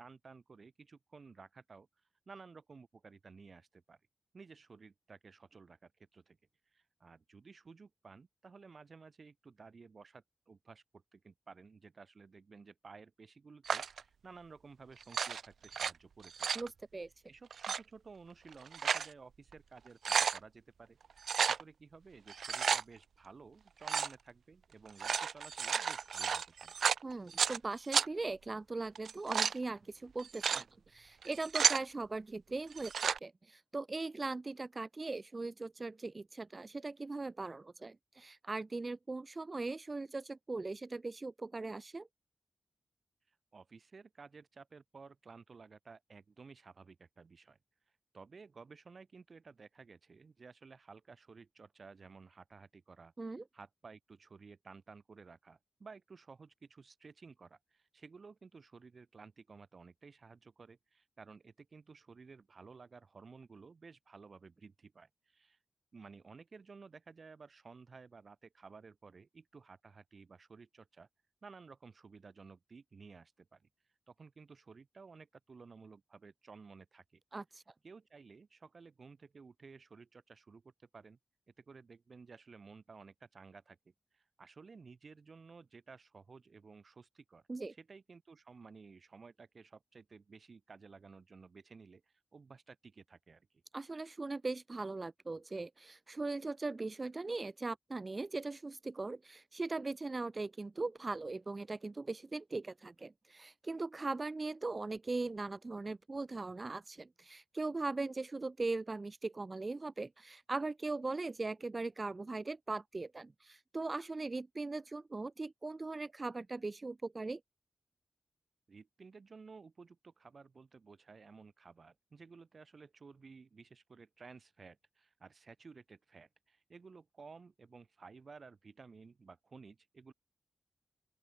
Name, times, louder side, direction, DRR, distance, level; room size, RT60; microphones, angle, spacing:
voice 1, 0.0-1.9 2.3-4.0 4.3-6.4 6.7-16.5 17.3-21.0 21.5-26.7 43.5-47.6 48.1-65.6 65.9-71.1 71.4-73.6 74.1-77.2 77.8-81.2 81.6-87.4 87.7-92.0 92.3-93.5 118.7-130.1, right 4 dB, 65° right, 1.7 m, -55 dB
sound 1, 13.6-14.0 15.0-15.9 16.2-16.7 17.5-17.8 18.5-19.1 19.5-19.6 19.9-20.4 21.2-21.6 22.3-22.8 23.8-24.1 24.9-27.6 27.9-28.1 28.9-29.6 30.2-30.6 31.2-31.8 32.7-33.2, right 7 dB, 85° right, 0.4 m, -32 dB
voice 2, 16.5-17.1 27.0-42.1 53.2-53.4 77.3-77.6 87.5-87.7 93.7-117.4, right 3 dB, 45° right, 0.6 m, -40 dB
open air
cardioid pair, 45°, 0 cm